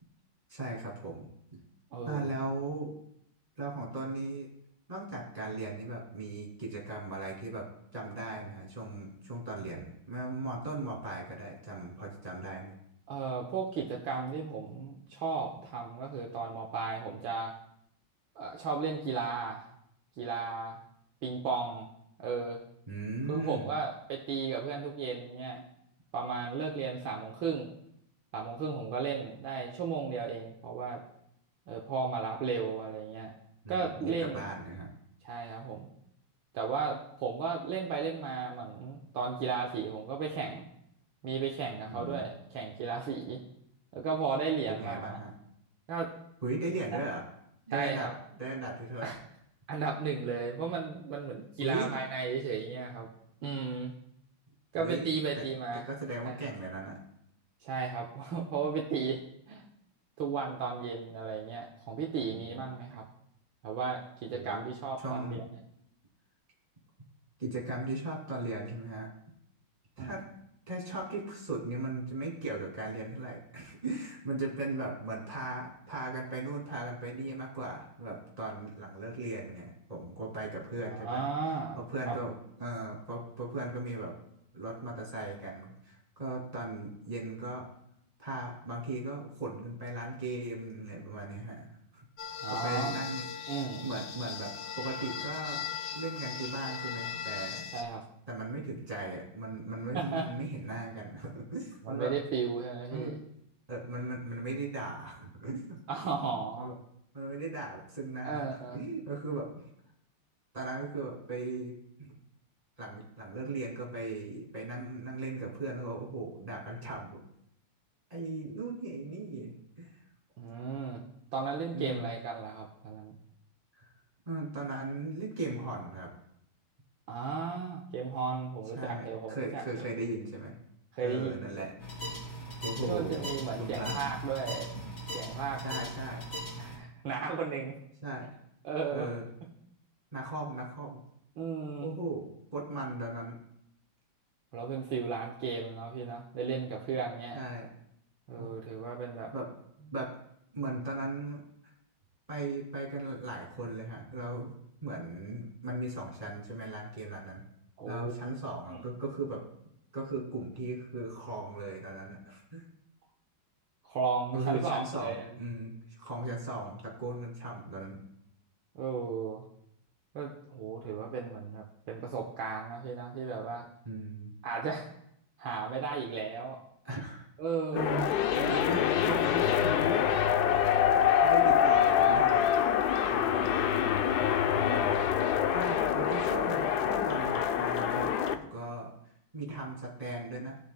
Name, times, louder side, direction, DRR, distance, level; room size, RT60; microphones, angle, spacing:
voice 1, 0.5-1.3 2.0-2.9 3.6-4.5 4.9-7.6 7.9-12.7 22.9-23.7 33.6-34.9 41.9-42.3 44.7-45.3 46.4-47.2 47.7-48.1 48.4-49.1 51.6-52.0 54.8-55.1 55.4-55.5 55.8-57.0 62.2-62.7 64.3-64.7 65.0-65.4 67.4-69.1 70.0-70.2 70.7-81.3 81.7-84.1 84.5-87.6 88.2-91.7 91.9-92.0 92.5-93.5 93.8-95.6 95.9-97.6 98.3-102.1 102.9-103.1 103.7-105.8 106.6-106.7 107.1-109.6 110.5-112.2 112.8-117.2 118.1-120.0 121.7-122.1 123.8-123.9 124.3-126.1 128.7-130.6 131.0-131.7 132.6-133.3 133.6-133.9 135.6-136.2 138.0-138.3 138.9-139.2 140.1-141.0 141.8-143.4 147.3-147.7 148.4-148.6 149.3-149.5 149.9-150.1 150.5-151.4 152.3-154.5 154.8-157.4 157.8-159.4 159.9-162.6 164.3-168.0 173.8-174.3 176.8-177.3 177.7-180.3 181.2-182.5 184.5-184.9 185.5-188.9 189.3-190.6, right 2 dB, 15° right, -4 dB, 2.7 m, -37 dB
voice 2, 1.9-2.3 13.1-17.5 18.4-19.7 20.2-20.8 21.2-21.9 22.2-22.6 23.3-25.6 26.1-27.7 28.3-31.0 31.7-33.3 33.7-34.5 35.2-35.9 36.5-40.6 41.2-43.4 43.9-45.2 45.9-46.1 46.9-47.0 47.7-48.1 49.0-49.2 49.7-53.1 53.4-53.9 54.7-55.9 56.2-56.3 57.6-59.2 59.5-59.7 60.2-63.0 63.6-65.4 70.0-70.2 80.9-81.8 82.1-82.2 92.4-92.9 93.5-93.9 97.7-98.0 99.9-100.3 101.8-103.2 105.9-106.7 108.2-108.8 120.4-121.0 121.3-123.2 127.1-129.9 130.9-131.6 132.9-134.7 135.1-135.6 136.6-137.7 138.6-139.1 141.4-141.9 144.5-147.4 148.3-149.3 157.8-158.1 158.7-158.8 163.8-165.4 168.7-169.4 170.1-173.6 174.4-174.9 175.4-176.6 177.4-177.9 183.1-183.8 184.6-185.0, right 5 dB, 70° right, 1 dB, 1.6 m, -35 dB
sound 1, 92.2-97.8, left 8 dB, 60° left, 1.2 m, -38 dB
sound 2, 131.8-136.8, right 1 dB, 30° left, 3.6 m, -39 dB
sound 3, 177.8-188.3, left 9 dB, 85° left, 0.8 m, -26 dB
17.5 x 7.0 x 2.2 m, 0.74 s
omnidirectional pair, 2.4 m